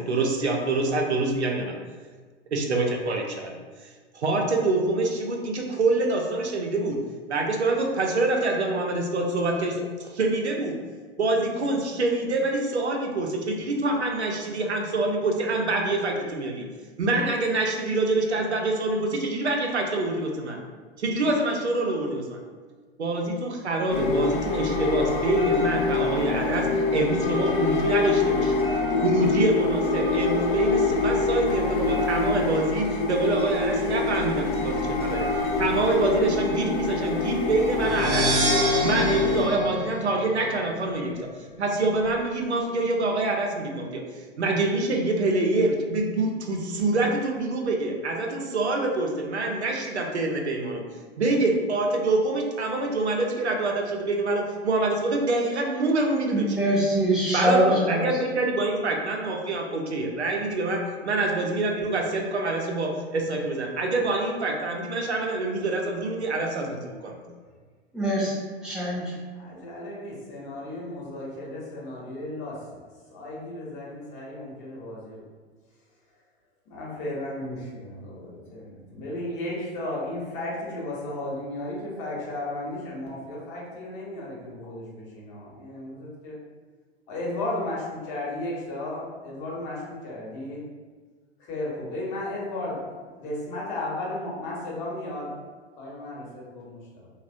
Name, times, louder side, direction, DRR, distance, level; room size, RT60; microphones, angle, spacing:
voice 1, 0.0-1.7 2.5-3.5 4.1-7.0 7.3-10.8 11.2-16.7 17.0-20.6 21.0-22.4 23.0-28.5 28.9-35.3 35.6-38.4 38.8-41.3 41.6-44.0 44.4-50.8 51.2-56.5 57.3-67.2, right 2 dB, 85° right, 1 dB, 0.5 m, -26 dB
sound 1, 23.9-39.5, left 3 dB, 55° left, 0.6 m, -25 dB
sound 2, 37.8-40.7, right 1 dB, 60° right, 0.9 m, -28 dB
voice 2, 56.3-58.1 67.9-68.4 68.6-69.1, right 1 dB, ahead, -7 dB, 0.7 m, -23 dB
voice 3, 69.3-72.8 73.1-75.2 76.7-86.3 87.1-90.6 91.4-92.8 93.2-95.3 95.8-97.1, left 1 dB, 35° left, -5 dB, 0.9 m, -34 dB
3.1 x 2.1 x 2.5 m, 1.4 s
figure-of-eight pair, 95°, 33 cm